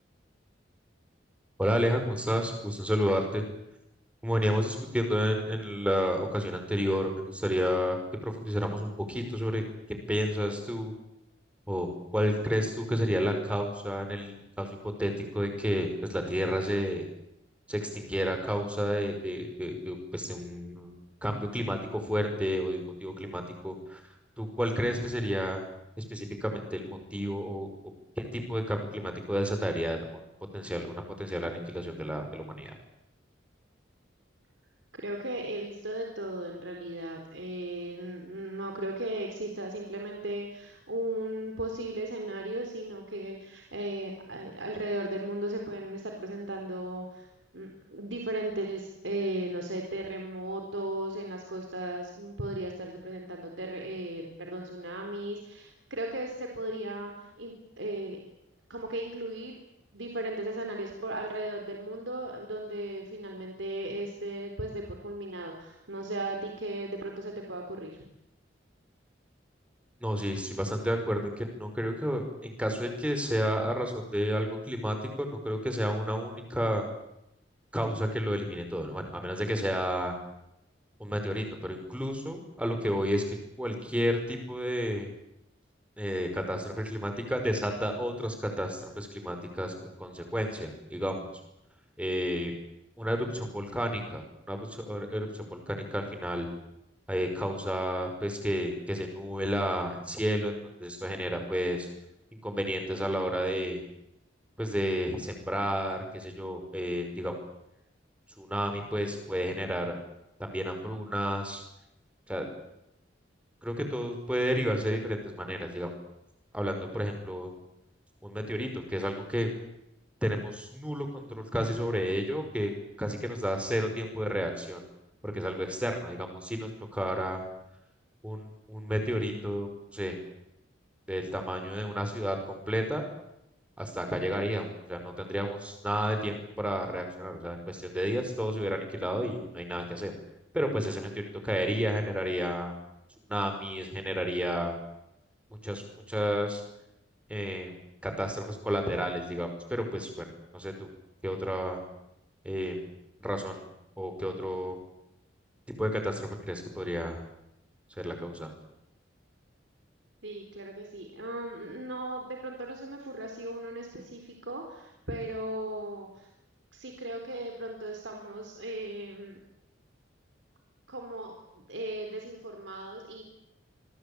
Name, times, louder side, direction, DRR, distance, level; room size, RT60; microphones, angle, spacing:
voice 1, 1.6-3.4 4.2-9.6 10.1-10.9 11.7-17.1 17.7-20.9 21.2-25.6 26.0-27.7 28.2-30.2 30.5-32.7 70.0-76.9 77.7-80.1 81.0-85.1 86.0-91.3 92.0-92.5 93.0-96.5 97.1-100.5 100.8-101.9 102.3-103.8 104.6-107.4 108.4-109.9 110.4-111.6 112.3-112.5 113.6-115.9 116.5-117.5 118.2-119.5 120.2-122.7 123.0-124.8 125.2-127.4 128.2-130.2 131.1-133.1 133.8-140.1 140.5-142.8 143.3-144.8 145.6-146.6 147.3-147.8 148.0-150.3 150.5-150.9 151.2-151.8 152.4-152.9 153.2-153.7 154.0-154.8 155.8-157.2 158.0-158.5, equal, 5° right, 5 dB, 5.4 m, -31 dB
voice 2, 34.9-58.2 58.7-59.6 59.9-68.0 160.2-166.3 166.7-169.4 170.9-171.3 171.7-173.2, right 1 dB, 80° right, 2 dB, 4.0 m, -36 dB
27.5 x 21.5 x 8.7 m, 0.84 s
head